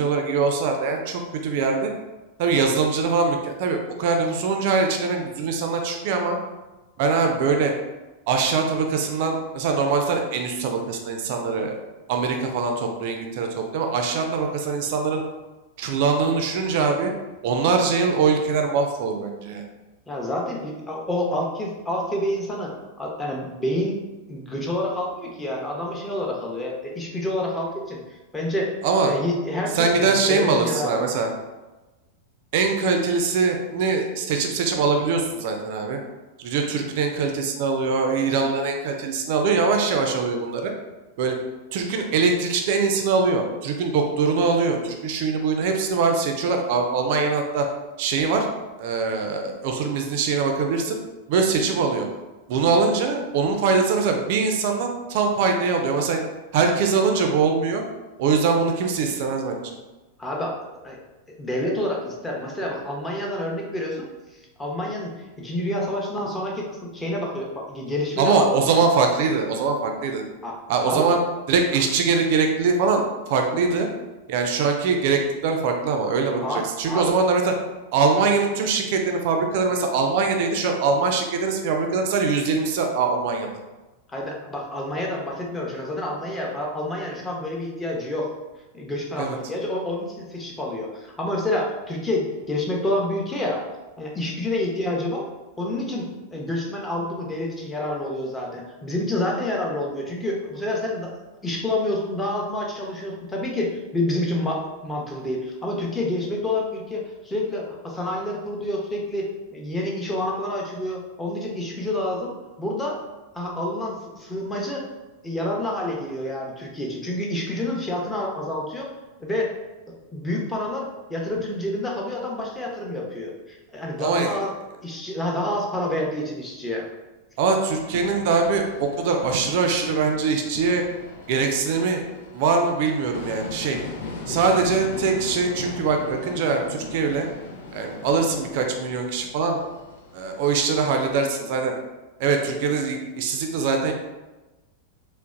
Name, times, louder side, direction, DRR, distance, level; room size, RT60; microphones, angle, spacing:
voice 1, 0.0-1.9 2.4-6.4 7.0-7.7 8.3-11.8 12.1-15.2 15.8-17.1 17.4-19.6 28.8-29.1 29.7-31.3 32.5-36.0 36.4-40.7 41.2-41.3 41.7-47.7 48.0-48.5 48.8-51.0 51.3-52.1 52.5-56.2 56.5-57.8 58.2-59.8 68.2-70.2 70.7-71.2 71.5-73.9 74.3-77.5 77.9-83.5 89.2-89.4 124.0-124.4 127.4-130.8 131.3-132.0 132.3-133.8 134.3-137.3 137.7-139.6 140.1-141.7 142.2-143.9, right 4 dB, 50° right, 4 dB, 0.4 m, -22 dB
voice 2, 20.1-22.7 23.0-24.0 24.3-28.0 28.3-28.7 29.0-31.1 60.2-60.6 60.8-61.0 61.4-64.0 64.6-68.5 70.4-70.6 70.8-71.2 76.4-77.1 84.1-88.3 88.7-93.6 94.0-95.2 95.6-101.1 101.4-113.0 113.3-114.9 115.2-118.9 119.2-119.5 120.1-124.5 124.8-126.9 134.3-134.4, left 1 dB, 15° left, -2 dB, 0.6 m, -28 dB
sound 1, 127.7-141.1, left 3 dB, 60° left, 0.4 m, -38 dB
3.8 x 2.1 x 2.4 m, 1.1 s
figure-of-eight pair, 90°, 0 cm